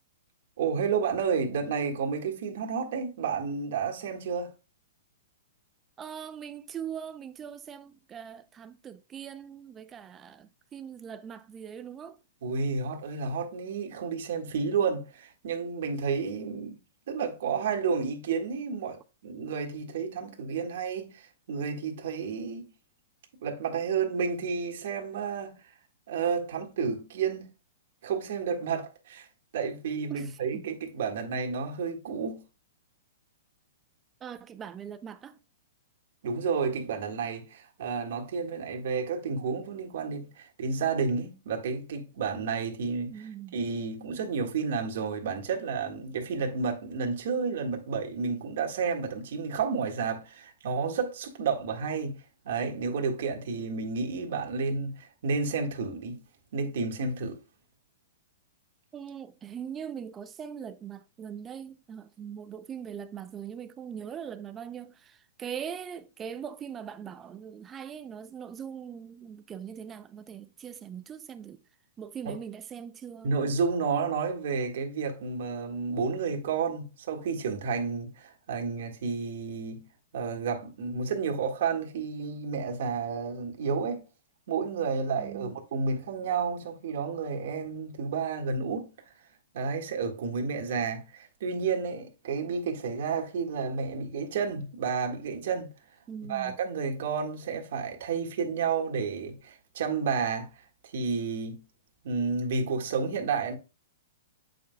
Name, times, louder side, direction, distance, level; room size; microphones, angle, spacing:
voice 1, 0.6-4.5 12.4-16.8 17.1-22.7 23.4-25.7 26.1-27.5 28.0-29.3 29.5-32.4 36.2-56.2 56.5-57.4 72.2-72.4 73.2-79.9 80.1-84.0 84.5-88.9 89.5-95.7 96.3-101.6 102.0-103.5, right 5 dB, 60° right, 1.6 m, -31 dB
voice 2, 6.0-12.2 30.1-30.7 34.2-35.4 43.1-43.6 58.9-71.6 72.0-73.3 85.2-85.5 96.1-96.6, right 8 dB, 15° right, 0.4 m, -41 dB
8.5 x 5.4 x 2.2 m
hypercardioid pair, 160°, 0 cm